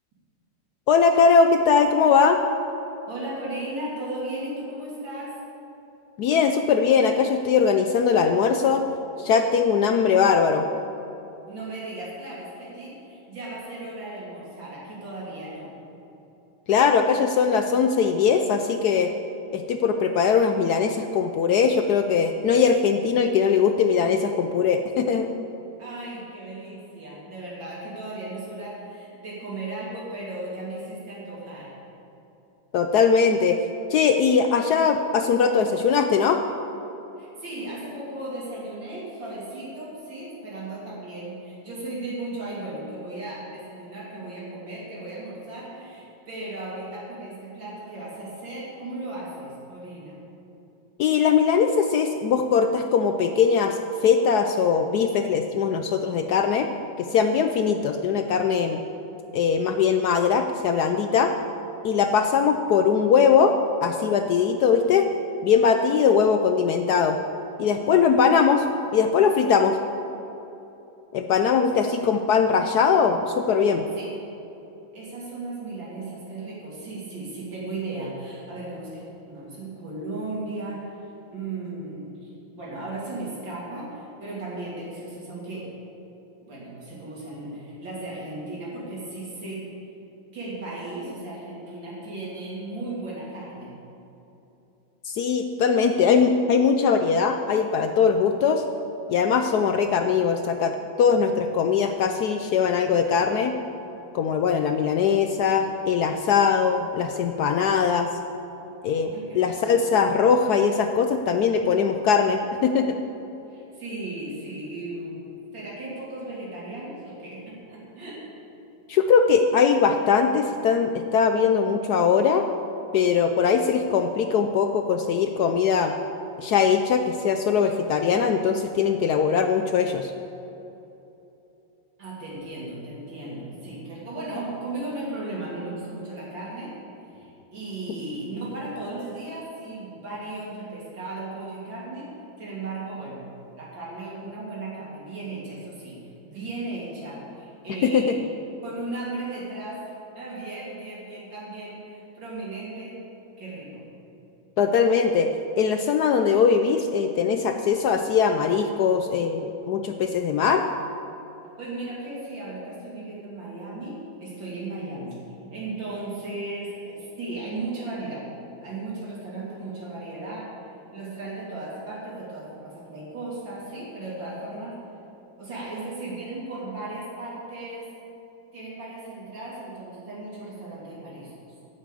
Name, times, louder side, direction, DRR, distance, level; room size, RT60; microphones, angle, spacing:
voice 1, 0.9-2.4 6.2-8.9 9.2-10.7 16.7-19.1 19.5-25.3 32.7-33.6 33.9-36.4 51.0-56.7 57.0-58.8 59.3-61.3 61.8-63.5 63.8-65.1 65.4-67.2 67.6-68.7 68.9-69.8 71.1-73.8 95.0-98.6 99.1-100.7 101.0-103.5 104.1-108.1 108.8-113.0 118.9-122.4 122.9-125.9 126.4-130.1 147.8-148.2 154.6-155.3 155.6-160.6, left 6 dB, 70° left, 6 dB, 1.0 m, -21 dB
voice 2, 3.1-5.3 11.5-15.7 25.8-31.7 37.2-50.2 71.3-72.1 73.9-74.1 74.9-85.7 86.4-89.7 90.3-93.7 109.1-109.5 113.5-115.2 115.5-118.3 132.0-136.7 137.0-142.1 142.4-143.2 143.6-146.0 146.3-148.3 148.6-149.8 150.2-153.0 153.4-153.8 161.6-165.2 165.5-168.2 168.6-174.8 175.4-177.9 178.5-181.3, right 2 dB, 70° right, -6 dB, 3.6 m, -36 dB
11.0 x 7.3 x 8.3 m, 2.9 s
omnidirectional pair, 2.1 m